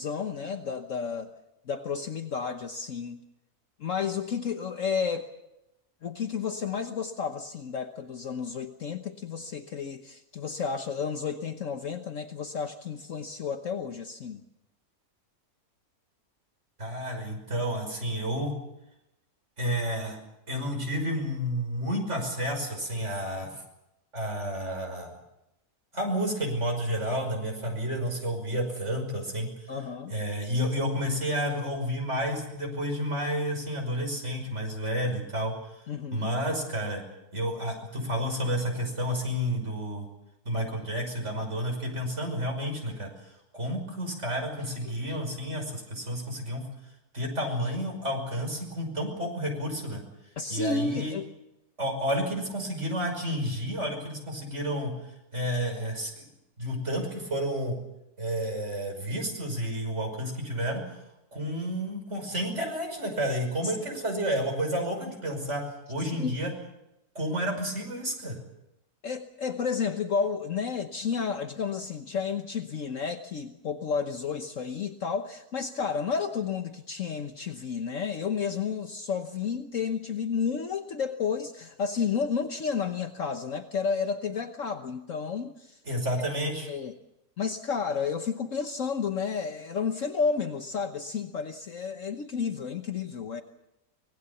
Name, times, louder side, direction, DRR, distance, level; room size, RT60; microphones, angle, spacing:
voice 1, 0.0-1.4 1.7-3.2 3.8-5.3 6.0-14.4 29.7-30.1 35.9-36.3 44.9-45.0 50.4-51.3 63.6-63.7 66.2-66.3 69.0-85.8 86.7-86.9 87.4-93.4, left 6 dB, 60° left, 7 dB, 1.4 m, -31 dB
voice 2, 16.8-18.5 19.6-20.2 20.5-23.6 24.1-25.1 25.9-29.5 30.1-35.5 36.1-37.0 37.3-40.1 40.5-46.7 47.1-50.0 50.5-51.1 51.8-54.9 55.3-56.2 56.6-57.8 58.2-60.9 61.3-66.5 67.1-68.4 85.8-86.7, equal, 50° right, 3 dB, 6.1 m, -30 dB
24.5 x 20.0 x 7.0 m, 0.89 s
omnidirectional pair, 1.6 m